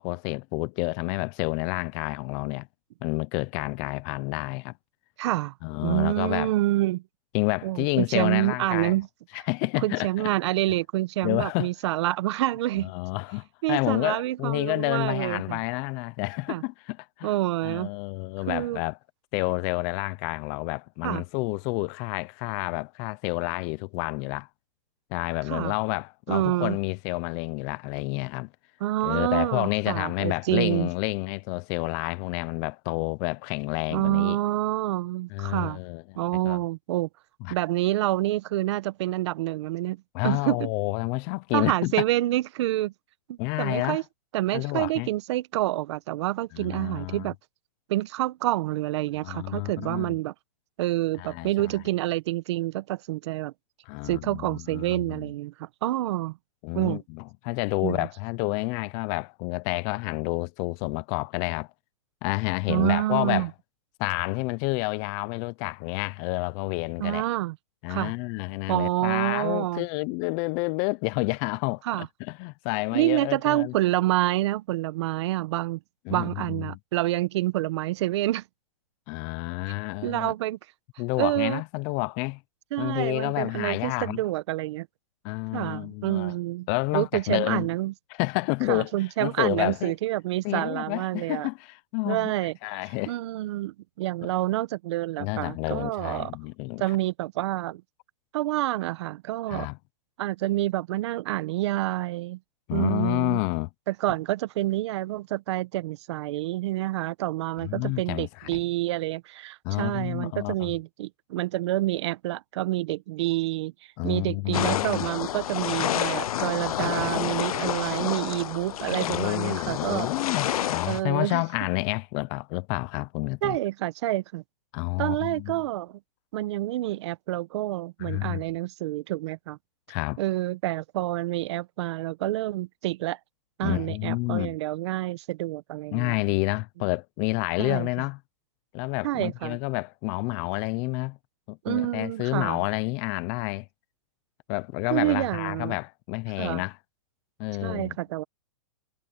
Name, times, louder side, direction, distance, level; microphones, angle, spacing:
voice 1, 0.0-2.7 3.0-4.7 5.6-6.5 7.3-9.0 9.3-10.3 11.2-11.7 12.8-17.3 17.6-19.0 19.3-24.5 25.1-28.5 29.0-34.4 35.3-36.2 36.5-36.6 37.4-37.6 40.1-41.9 43.4-44.0 44.5-45.1 46.5-47.3 49.2-50.1 51.2-51.5 53.9-55.3 56.6-61.7 62.2-63.5 64.0-67.3 67.8-73.7 76.1-76.8 79.1-80.3 81.0-82.4 82.8-84.2 85.2-86.3 86.7-87.7 88.1-88.9 89.2-89.9 90.4-93.1 95.2-96.8 99.5-99.8 102.7-103.7 107.6-108.6 109.6-110.7 114.0-115.1 119.0-123.6 124.7-125.6 128.0-128.4 129.9-130.2 133.6-134.6 135.9-138.2 138.7-141.2 141.5-143.7 144.5-146.8 147.4-148.0, left 26 dB, 30° left, 0.6 m, -29 dB
voice 2, 5.2-5.5 5.8-7.0 7.6-9.1 9.8-12.9 13.6-15.6 16.5-16.6 17.2-17.9 18.5-18.8 21.0-21.2 25.5-25.7 26.3-26.8 28.8-30.9 33.9-35.8 36.1-37.1 37.5-40.7 41.5-42.9 43.3-44.0 44.3-47.3 47.9-50.3 50.8-53.5 54.0-56.4 56.7-57.0 57.8-58.1 62.7-63.5 67.0-67.5 67.9-68.1 68.7-69.9 71.8-72.1 72.9-75.8 76.1-78.4 80.0-80.6 81.2-81.6 82.7-84.9 85.5-86.7 86.9-87.9 88.7-91.5 92.0-92.5 93.1-96.3 96.8-97.8 98.3-99.7 100.2-102.4 102.7-103.4 103.9-113.7 114.0-120.1 120.9-121.4 123.4-124.4 125.0-126.0 126.3-129.6 130.2-133.2 133.6-136.2 137.6-137.9 139.0-139.6 141.6-142.6 144.9-145.8 146.4-146.6 147.6-148.2, right 16 dB, 45° right, 1.2 m, -27 dB
sound 1, 114.5-121.0, left 11 dB, 70° left, 0.6 m, -29 dB
hypercardioid pair, 150°, 19 cm